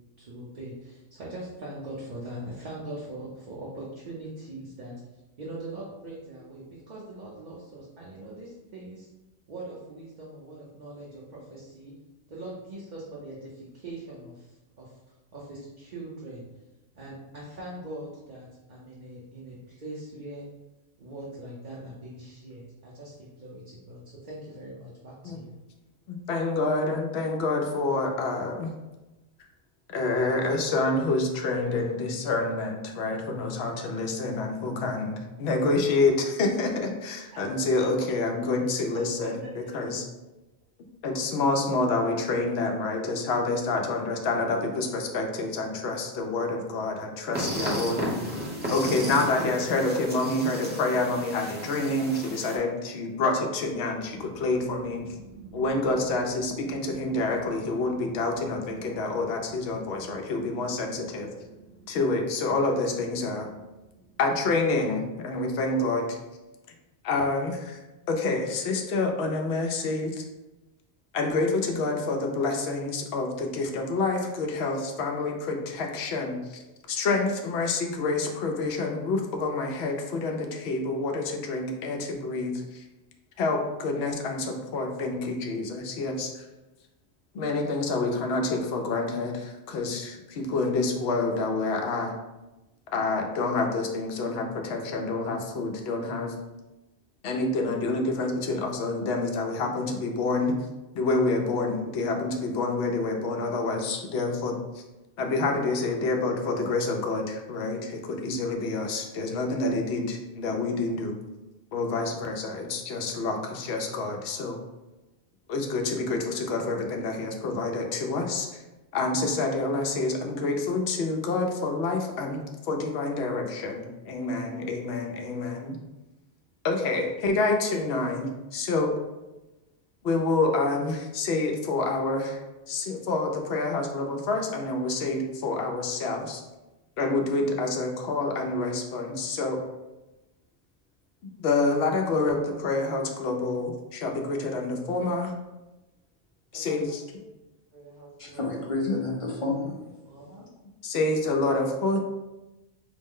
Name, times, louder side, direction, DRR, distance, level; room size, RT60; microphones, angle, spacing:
voice 1, 0.2-9.1 9.5-11.9 12.3-16.4 16.9-20.4 21.0-25.5 38.9-39.7 146.5-146.8 147.7-149.1 150.0-150.5, right 1 dB, 45° right, -6 dB, 0.8 m, -42 dB
voice 2, 26.1-28.8 29.4-29.5 29.9-40.1 41.0-48.3 48.7-55.2 55.5-61.5 61.9-63.5 64.2-66.2 67.0-67.8 68.1-70.2 71.1-82.9 83.4-86.5 87.3-92.1 92.9-96.4 97.2-100.7 100.9-104.8 105.2-111.2 111.7-114.6 115.5-118.6 118.9-125.8 126.6-128.9 130.0-132.4 132.7-136.4 137.0-139.6 141.2-145.3 146.5-147.0 148.9-149.0 150.8-152.0, left 3 dB, 75° left, 2 dB, 0.8 m, -28 dB
sound 1, 47.3-52.6, equal, 10° right, 0.8 m, -33 dB
sound 2, 53.7-65.8, right 4 dB, 85° right, 0.9 m, -49 dB
voice 3, 148.2-150.5, left 3 dB, 40° left, -1 dB, 0.6 m, -31 dB
4.9 x 2.1 x 3.7 m, 1.0 s
omnidirectional pair, 1.1 m